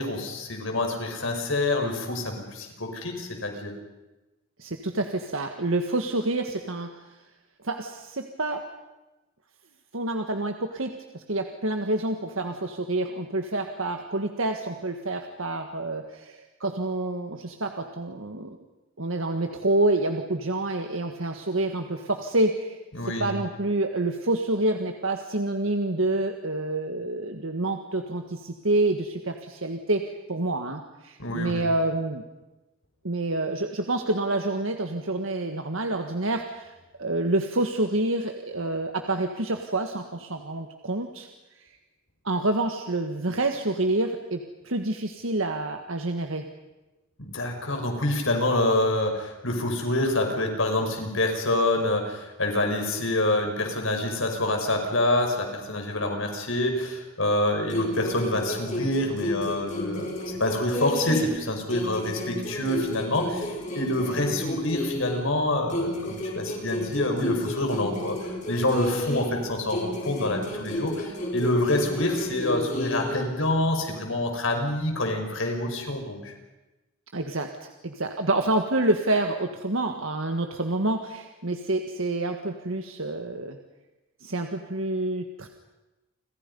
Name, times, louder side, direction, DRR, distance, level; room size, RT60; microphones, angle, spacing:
voice 1, 0.0-3.7 22.9-23.3 31.2-31.7 47.2-68.2 68.5-76.2, left 1 dB, 70° left, 4 dB, 5.3 m, -27 dB
voice 2, 4.6-6.9 7.6-8.6 9.9-18.6 19.0-22.8 23.0-32.2 33.0-36.7 37.0-41.3 42.2-44.4 44.6-46.4 77.1-83.6 84.2-85.5, right 2 dB, 75° right, 5 dB, 1.7 m, -28 dB
sound 1, 57.7-61.4 61.7-65.3 65.7-69.4 69.7-73.3, left 1 dB, 35° left, 5.3 m, -32 dB
29.5 x 26.5 x 5.5 m, 1.1 s
head